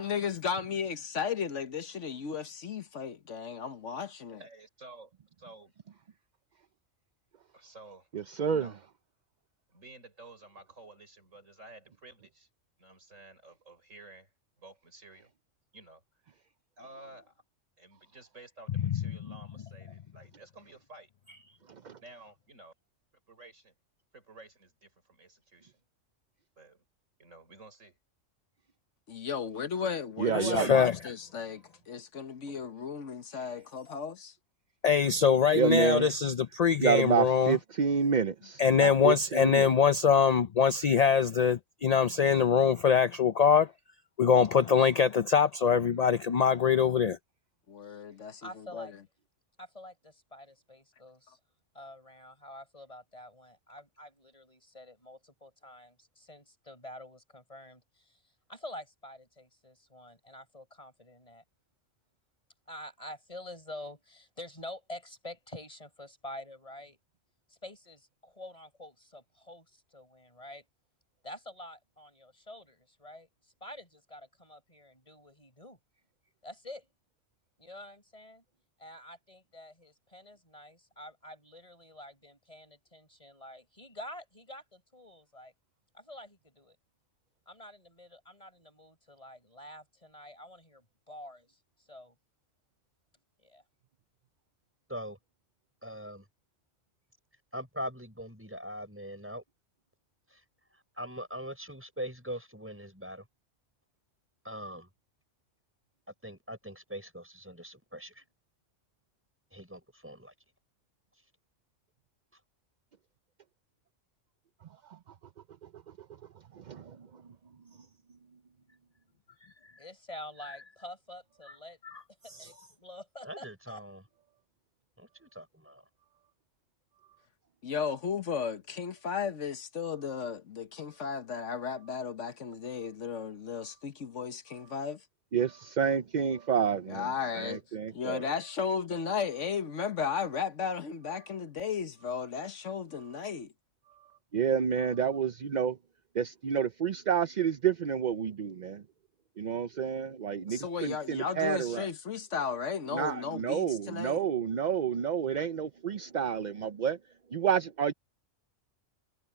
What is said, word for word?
Niggas got me excited. Like, this shit a U F C fight, gang. I'm watching it. Hey, so, so, so. Yes, sir. You know, being that those are my coalition brothers, I had the privilege, you know what I'm saying, of, of hearing both material, you know. Uh, and just based off the material alone, I'm going to say that, like, that's going to be a fight. Now, you know, preparation, preparation is different from execution. But, you know, we're going to see. Yo, where do I where yeah, do yeah, I watch this? Like, it's gonna be a room inside Clubhouse. Hey, so right yeah, now man. This is the pregame room. Fifteen minutes, and then about once and then once um once he has the you know what I'm saying the room for the actual card, we're gonna put the link at the top so everybody can migrate over there. Word, that's even I feel better. Like, I feel like the Spider Space goes around. How I feel about that one, I've I've literally said it multiple times since the battle was confirmed. I feel like Spider takes this one, and I feel confident in that. I I feel as though there's no expectation for Spider, right? Space is quote-unquote supposed to win, right? That's a lot on your shoulders, right? Spider just got to come up here and do what he do. That's it. You know what I'm saying? And I think that his pen is nice. I've, I've literally, like, been paying attention. Like, he got he got the tools. Like, I feel like he could do it. I'm not in the middle. I'm not in the mood to like laugh tonight. I want to hear bars. So, yeah. So, um, I'm probably gonna be the odd man out. I'm I'm gonna choose Space Ghost to win this battle. Um, I think I think Space Ghost is under some pressure. He gonna perform like it. It sound like puff up to let explode. Undertone. What you talking about? Yo, Hoover, King Five is still the the King Five that I rap battle back in the day. Little little squeaky voice King Five. Yes, the same King Five. Man. All right, Yo, five. That show of the night. Hey, remember I rap battled him back in the days, bro. That show of the night. Yeah, man, that was you know that's you know the freestyle shit is different than what we do, man. You know what I'm saying? Like niggas. So what y'all, y'all doing straight freestyle, right? No, nah, no, no beats tonight. No, no, no. It ain't no freestyling, my boy. You watch? Are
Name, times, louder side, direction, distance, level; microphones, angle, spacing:
voice 1, 0.0-4.4 29.1-34.3 47.7-48.9 127.6-135.0 136.9-137.6 137.9-143.5 150.5-154.2, left 6 dB, 75° left, 1.4 m, -35 dB
voice 2, 4.4-5.1 5.4-5.7 7.5-8.1 8.5-8.8 9.7-12.5 12.8-14.3 14.6-15.3 15.7-16.4 16.8-17.4 17.8-21.1 22.0-22.7 23.3-23.7 24.1-25.8 26.6-26.8 27.2-28.0, right 2 dB, 90° right, 6.2 m, -52 dB
voice 3, 8.1-8.7 21.7-22.0 30.2-30.8 33.3-33.5 35.5-36.1 36.8-39.7 114.9-115.0 116.5-117.2 135.3-138.2 144.3-145.8 146.1-148.8 149.4-151.8 152.9-157.0 157.3-157.9, right 7 dB, 45° right, 0.6 m, -29 dB
voice 4, 30.3-31.0 34.8-37.6 38.6-43.7 44.2-47.2, left 7 dB, 50° left, 0.5 m, -23 dB
voice 5, 48.4-48.9 49.6-51.4 51.7-58.2 58.5-61.4 62.7-67.0 67.5-70.6 71.2-75.8 76.4-76.8 77.6-78.4 78.8-85.5 85.9-86.8 87.5-91.6 91.9-92.2 93.4-93.6 119.8-121.8 122.2-123.8, left 1 dB, 25° left, 5.6 m, -48 dB
voice 6, 95.8-96.3 97.5-99.4 100.3-100.4 100.7-103.3 104.4-104.9 106.2-108.2 109.5-110.3 123.2-124.0 125.0-125.8, equal, 10° right, 5.2 m, -42 dB
omnidirectional pair, 1.3 m